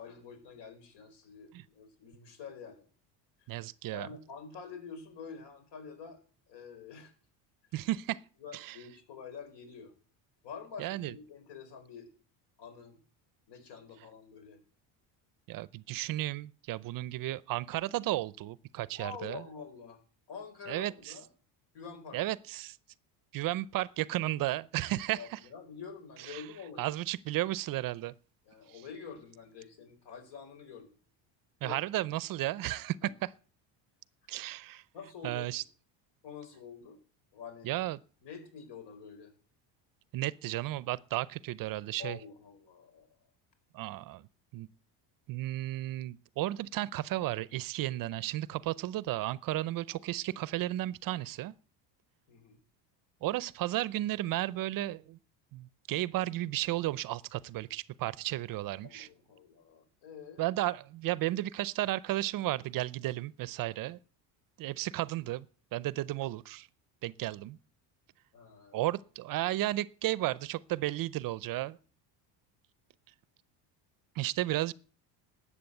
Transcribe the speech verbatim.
taciz boyutuna gelmiş ya sizi. Biraz üzmüşler yani. Ne yazık ki ya. Yani Antalya diyorsun böyle. Antalya'da eee değişik olaylar geliyor. Var mı başka Yani bir enteresan bir anın mekanda falan böyle? ya bir düşüneyim. Ya bunun gibi Ankara'da da oldu birkaç Allah yerde. Allah. Ankara'da mı Evet. da? Güven Park'ta. Evet. Güven Park yakınında. Allah ya biliyorum ben. Gördüm olayı. Az buçuk biliyor musun herhalde? Yani olayı gördüm ben direkt. Senin taciz anını gördüm. E, Direkt harbiden nasıl ya? nasıl oldu? Ha, işte- O nasıl oldu? Hani ya net miydi o da böyle? netti canım ama daha kötüydü herhalde şey. Allah Allah. Aa, hmm, orada bir tane kafe var eski yeniden. Ha, şimdi kapatıldı da Ankara'nın böyle çok eski kafelerinden bir tanesi. Hı hı. Orası pazar günleri meğer böyle gay bar gibi bir şey oluyormuş, alt katı böyle küçük bir parti çeviriyorlarmış. Allah Allah. E, Ben de ya benim de birkaç tane arkadaşım vardı, gel gidelim vesaire. Hepsi kadındı. Ben de dedim olur. Denk geldim. ha, Or yani gay bardı, çok da belliydi ne olacağı. İşte biraz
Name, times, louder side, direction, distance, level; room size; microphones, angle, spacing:
voice 1, 0.0-2.9 3.4-3.5 3.9-6.2 6.5-7.1 8.4-9.9 10.4-12.1 12.6-13.0 13.5-14.6 18.9-20.0 20.3-21.3 21.7-22.2 25.1-26.9 28.4-30.9 31.6-31.8 33.0-33.1 34.9-35.6 36.2-37.0 37.3-37.7 38.2-39.3 42.0-43.1 49.5-49.6 52.3-52.6 58.8-60.5 68.3-68.8, left 6 dB, 65° left, 4.6 m, -47 dB
voice 2, 3.5-4.1 7.7-8.2 8.5-8.8 10.8-11.1 15.5-19.4 20.7-21.1 22.1-22.8 23.3-25.4 26.2-26.4 26.8-28.1 31.6-33.0 34.3-34.8 35.2-35.6 37.6-38.0 40.1-42.2 43.7-44.2 44.5-44.7 45.3-51.5 53.2-55.2 55.5-59.1 60.4-64.0 64.6-65.5 65.7-66.7 67.0-67.6 68.7-71.8 74.2-74.7, right 16 dB, 50° right, 0.6 m, -33 dB
12.5 x 8.4 x 8.0 m
cardioid pair, 125°, 45 cm